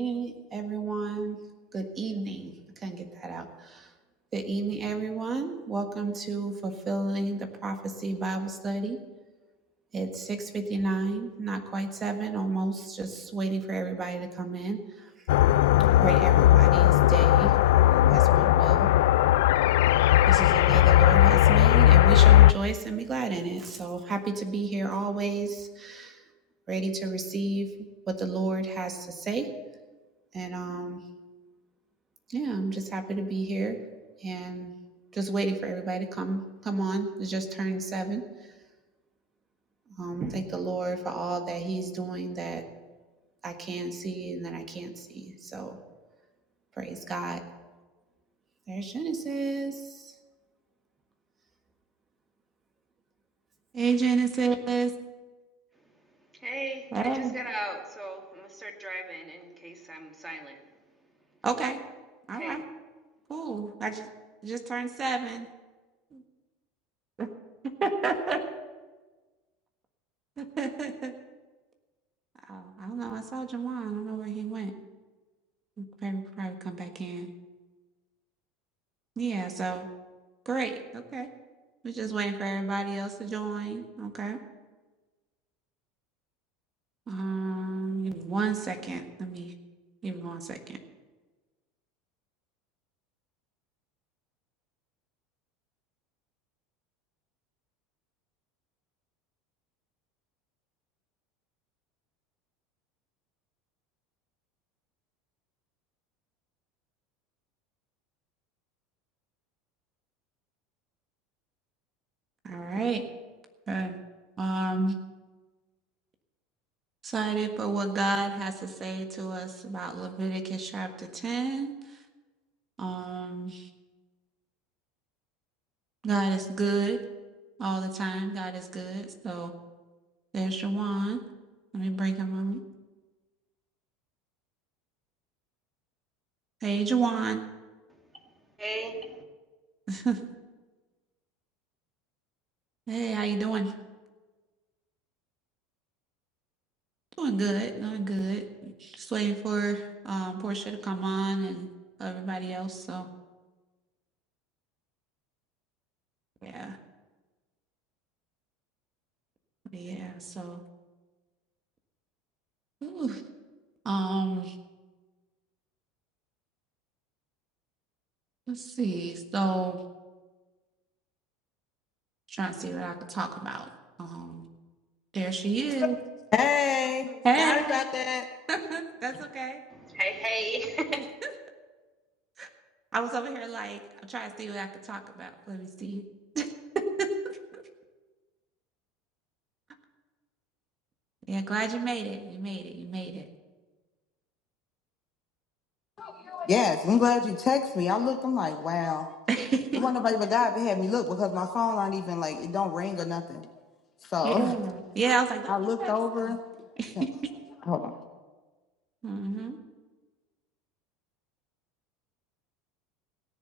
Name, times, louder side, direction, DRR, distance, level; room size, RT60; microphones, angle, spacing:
voice 1, 0.0-1.4 1.7-3.9 4.3-9.0 9.9-15.1 15.8-17.6 18.1-18.9 20.3-26.3 26.7-27.7 28.1-29.5 30.3-31.0 32.3-33.8 34.2-34.7 35.1-38.5 39.9-42.7 43.4-45.8 46.8-47.4 48.7-50.2 53.7-54.9 56.9-57.4 61.4-61.8 62.3-62.6 63.3-64.1 64.4-65.5 66.1-66.2 67.2-67.3 67.6-68.4 70.4-71.1 72.5-74.7 75.8-77.3 79.2-79.9 80.4-81.3 81.8-84.4 87.1-89.5 90.0-90.8 112.4-113.0 113.7-114.0 114.4-115.0 117.0-122.0 122.8-123.7 126.0-127.0 127.6-129.5 130.3-131.2 131.7-132.6 136.6-137.4 139.9-140.2 142.9-143.7 147.2-151.7 152.0-153.1 156.4-156.8 159.7-160.6 162.8-163.2 163.8-164.6 168.5-169.8 172.3-173.7 174.0-174.5 175.1-176.0 177.2-177.8 178.5-179.6 181.2-181.3 182.4-182.5 182.9-186.0 186.3-186.5 186.7-187.6 191.3-193.3 199.3-199.8 204.2-205.9 206.2-206.4 206.8-207.1 209.0-209.6, right 3 dB, 25° right, 6 dB, 1.5 m, -31 dB
sound 1, 15.3-22.5, left 14 dB, 85° left, 0.4 m, -18 dB
voice 2, 56.4-56.8 57.1-60.6 62.4-62.6 138.6-139.2 179.7-181.0, right 1 dB, 10° right, 3 dB, 2.0 m, -35 dB
voice 3, 176.3-178.2 196.0-199.1 199.8-203.5 204.0-204.5 205.5-206.4 207.0-207.1 207.7-207.9, left 6 dB, 25° left, 7 dB, 0.8 m, -27 dB
17.5 x 7.3 x 7.9 m, 1.3 s
supercardioid pair, 135°, 0 cm